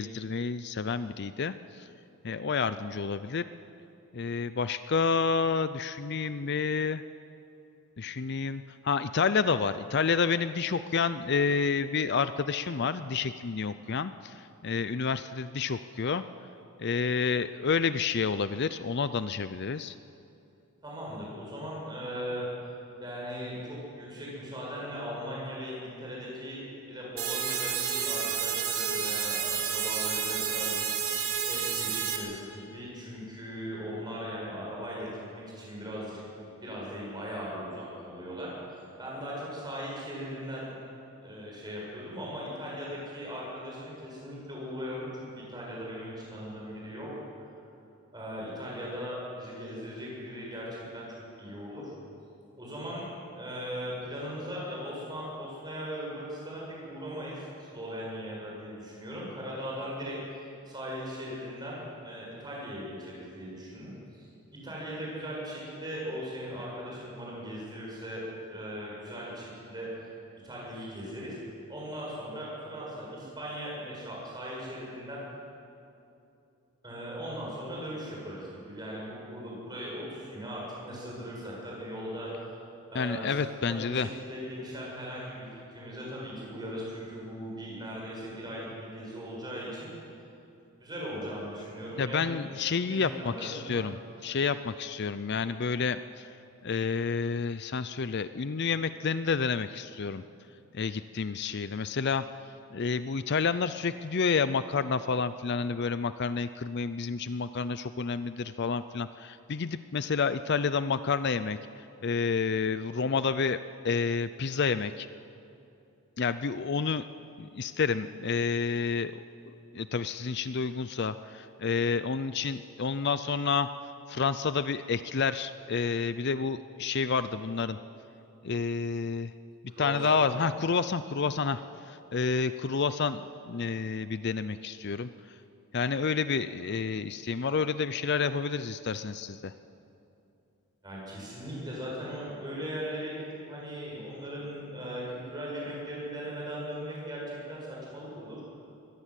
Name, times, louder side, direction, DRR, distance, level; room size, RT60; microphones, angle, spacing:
voice 1, 0.0-1.9 2.2-3.4 4.1-7.0 8.0-16.2 16.8-20.0 82.9-84.1 92.0-94.0 94.2-96.3 96.6-100.2 100.7-102.2 102.7-113.6 113.8-115.1 116.2-117.0 117.4-119.2 119.7-123.7 124.1-127.8 128.4-129.3 129.8-135.1 135.7-139.5, left 5 dB, 50° left, 13 dB, 0.5 m, -29 dB
voice 2, 20.8-22.5 23.0-26.6 26.9-30.8 31.5-40.7 41.2-45.1 45.4-47.4 48.1-51.9 52.6-53.1 53.3-61.8 62.0-68.2 68.5-69.9 70.4-71.4 71.7-75.2 76.8-82.5 82.9-89.9 90.8-92.4 92.9-93.8 129.7-130.3 140.8-143.2 143.5-148.4, equal, 20° right, -4 dB, 8.0 m, -39 dB
ind white noise robotic echo, 27.2-32.2, right 7 dB, 75° right, 3.0 m, -30 dB
24.0 x 17.5 x 8.3 m, 2.7 s
head